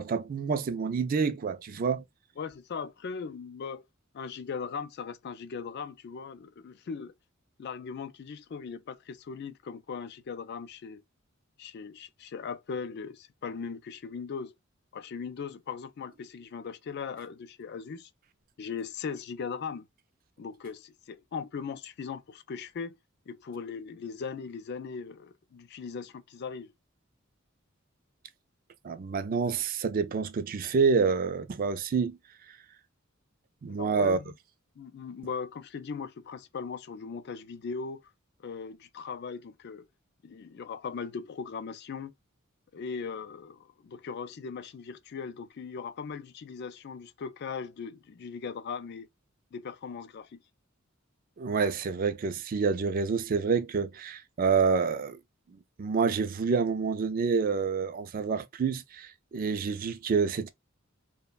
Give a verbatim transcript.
Enfin, moi, c'est mon idée, quoi, tu vois? Ouais, c'est ça. Après, bah, un giga de RAM, ça reste un giga de RAM, tu vois. Le- L'argument que tu dis, je trouve, il est pas très solide, comme quoi un giga de RAM chez, chez, chez chez Apple, euh, c'est pas le même que chez Windows. Alors, chez Windows, par exemple, moi, le P C que je viens d'acheter là, euh, de chez Asus, j'ai seize gigas de RAM. Donc, euh, c'est c'est amplement suffisant pour ce que je fais et pour les, les années, les années euh, d'utilisation qui arrivent. Ah, maintenant, ça dépend ce que tu fais, euh, toi aussi. Genre, ouais, Moi, euh, mm, mm, bah, comme je l'ai dit, moi je suis principalement sur du montage vidéo, euh, du travail, donc euh, il y aura pas mal de programmation et euh, donc il y aura aussi des machines virtuelles, donc il y aura pas mal d'utilisation du stockage, de, du, du giga de RAM et des performances graphiques. ouais, c'est vrai que s'il y a du réseau, c'est vrai que euh, moi, j'ai voulu à un moment donné euh, en savoir plus et j'ai vu que c'était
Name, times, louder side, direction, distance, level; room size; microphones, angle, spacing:
voice 1, 0.0-2.0 28.8-32.2 32.5-32.6 33.6-34.2 51.4-55.2 55.5-60.5, right 5 dB, 45° right, 0.4 m, -28 dB
voice 2, 2.4-3.8 4.1-7.1 7.6-11.0 11.6-14.5 14.9-18.1 18.6-19.9 20.4-23.0 23.3-26.7 33.8-34.3 34.8-38.0 38.4-39.9 40.2-42.1 42.7-49.1 49.5-50.4, left 5 dB, 55° left, 0.4 m, -39 dB
2.9 x 2.1 x 2.3 m
head